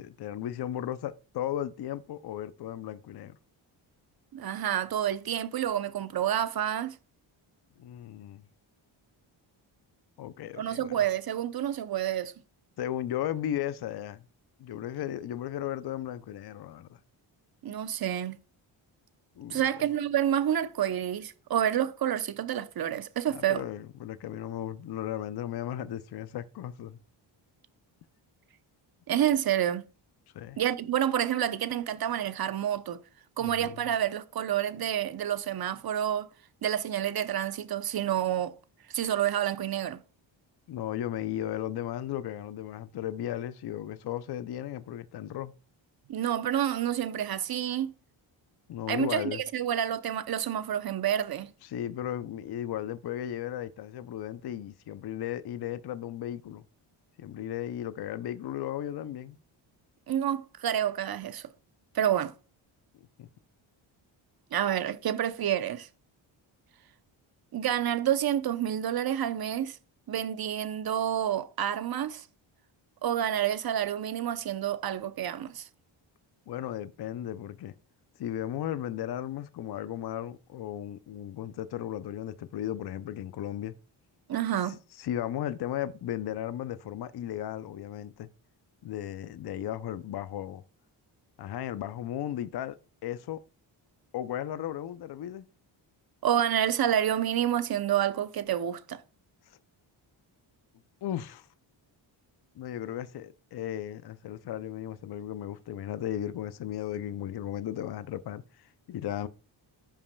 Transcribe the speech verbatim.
tener visión borrosa todo el tiempo o ver todo en blanco y negro. Ajá, todo el tiempo y luego me compro gafas. Mm, ok, O ok, no se bueno. puede, según tú no se puede eso. Según yo es viveza ya. Yo prefiero, yo prefiero ver todo en blanco y negro, la verdad. No sé. ¿Tú sabes qué es Mm, no ver más un arco iris? O ver los colorcitos de las flores. Eso es ah, feo. pero, pero es que a mí no me, gu- no, realmente no me llaman la atención esas cosas. Es en serio. Sí. Y a ti- bueno, por ejemplo, a ti que te encanta manejar moto, ¿cómo harías Ujú. para ver los colores de, de los semáforos, de las señales de tránsito, si no, si solo ves a blanco y negro? No, yo me guío de los demás, de lo que hagan los demás actores viales. Si veo que solo se detienen es porque están rojos. No, pero no, no siempre es así. No, Hay mucha gente que igual. se vuela los, tema- los semáforos en verde. Sí, pero igual después que lleve la distancia prudente y siempre iré, iré detrás de un vehículo. Siempre iré y lo que haga el vehículo lo hago yo también. No creo que hagas eso. Pero bueno, a ver, ¿qué prefieres? ¿Ganar doscientos mil dólares al mes vendiendo armas o ganar el salario mínimo haciendo algo que amas? Bueno, depende, porque si vemos el vender armas como algo malo o un, un contexto regulatorio donde esté prohibido, por ejemplo, aquí en Colombia, Ajá. si vamos el tema de vender armas de forma ilegal, obviamente, de, de ahí bajo el bajo, ajá, en el bajo mundo y tal, eso, o cuál es la otra pregunta, repite. O ganar el salario mínimo haciendo algo que te gusta. Uf, no, yo creo que hacer, eh, hacer el salario mínimo es algo que me gusta. Imagínate vivir con ese miedo de que en cualquier momento te vas a atrapar y te van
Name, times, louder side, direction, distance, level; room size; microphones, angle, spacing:
voice 1, 0.0-3.4 7.8-8.4 10.2-11.0 12.8-14.3 14.6-17.0 19.4-19.7 23.3-27.0 30.3-30.6 33.4-33.8 40.7-45.5 48.7-49.4 51.6-56.6 57.2-59.4 63.2-63.3 76.5-77.7 78.2-83.7 84.6-88.3 88.8-90.6 91.4-92.8 93.0-93.4 94.1-95.4 99.5-99.6 101.0-101.5 102.6-109.3, left 11 dB, 55° left, 0.6 m, -35 dB
voice 2, 4.3-7.0 10.6-12.3 17.6-18.4 19.5-23.6 29.1-29.8 30.6-33.0 33.4-36.3 36.6-38.5 38.9-40.0 46.1-47.9 48.9-51.5 60.1-61.5 61.9-62.3 64.5-65.9 67.5-69.8 70.1-72.2 73.0-75.7 84.3-84.8 96.2-99.0, right 10 dB, 50° right, 0.8 m, -29 dB
14.5 x 5.5 x 2.3 m
cardioid pair, 70°, 49 cm